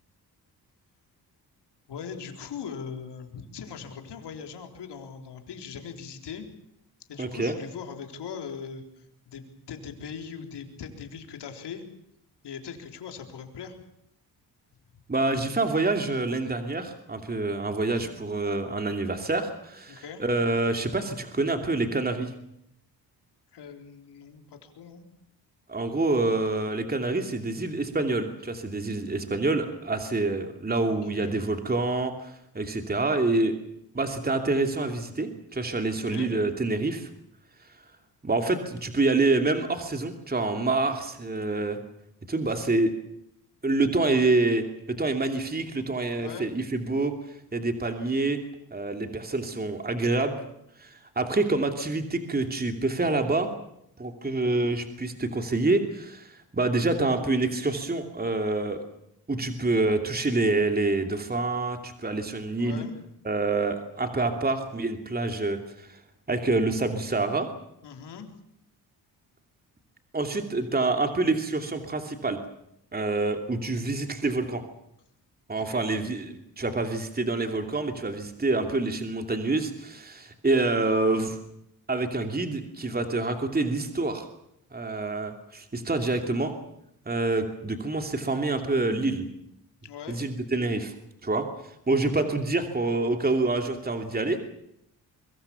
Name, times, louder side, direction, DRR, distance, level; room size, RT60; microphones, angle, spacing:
voice 1, 1.9-6.4 7.1-11.9 12.4-13.8 17.9-18.1 19.9-20.2 23.5-25.0 30.9-31.4 36.0-36.3 46.2-46.5 62.6-62.9 67.8-68.3 70.7-70.9 75.6-75.8 89.8-90.2, left 6 dB, 80° left, 5 dB, 3.9 m, -40 dB
voice 2, 7.2-7.5 15.1-22.3 25.7-33.5 33.9-37.1 38.2-41.8 42.3-42.9 43.6-48.4 48.7-50.4 50.8-53.5 54.0-58.8 59.3-62.9 63.2-66.0 66.3-67.5 70.1-72.4 72.9-74.6 75.5-81.4 81.9-84.3 84.7-86.5 87.1-89.2 90.1-90.9 91.2-94.4, right 2 dB, 25° right, 6 dB, 2.8 m, -27 dB
24.0 x 23.5 x 7.1 m, 0.78 s
cardioid pair, 80°, 40 cm